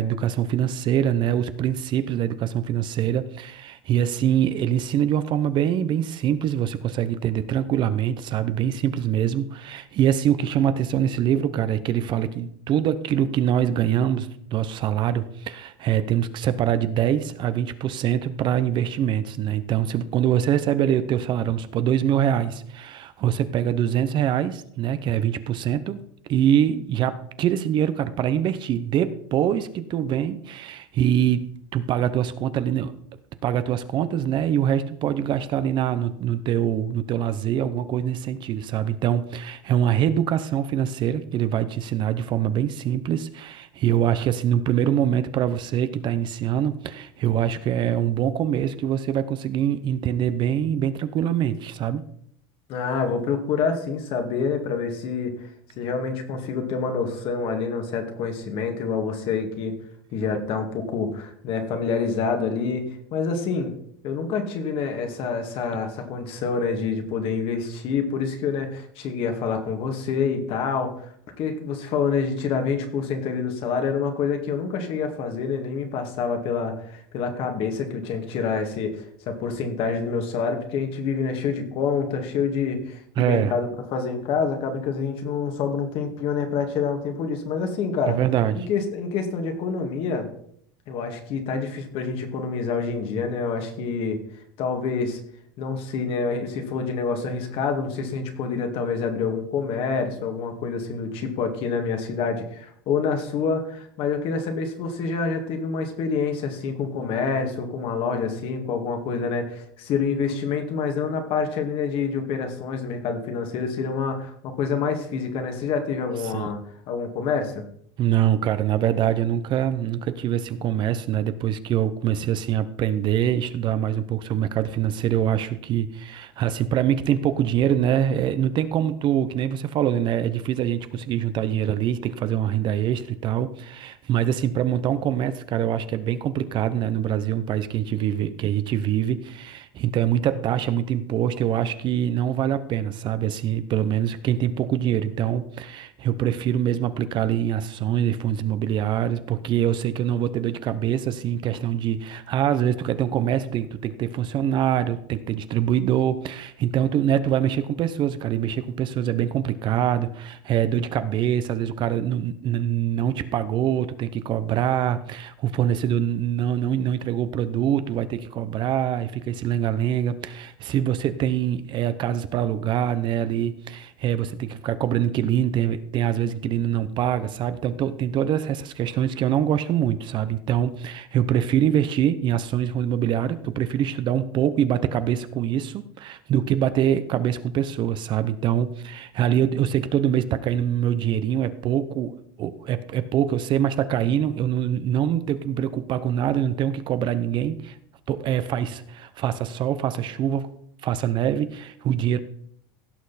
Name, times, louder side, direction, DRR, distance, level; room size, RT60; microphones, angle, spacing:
voice 1, 0.0-26.0 26.3-32.9 33.4-52.0 83.2-83.5 88.1-88.7 116.2-116.5 118.0-197.8 198.1-200.5 200.8-202.2, right 10 dB, 45° right, 13 dB, 0.8 m, -24 dB
voice 2, 52.7-55.4 55.8-59.7 60.1-63.7 64.0-71.1 71.4-88.2 88.5-90.3 90.9-94.2 94.6-95.2 95.6-116.6 116.9-117.7, left 5 dB, 55° left, 5 dB, 2.1 m, -27 dB
16.5 x 6.4 x 4.2 m, 0.67 s
supercardioid pair, 115°, 11 cm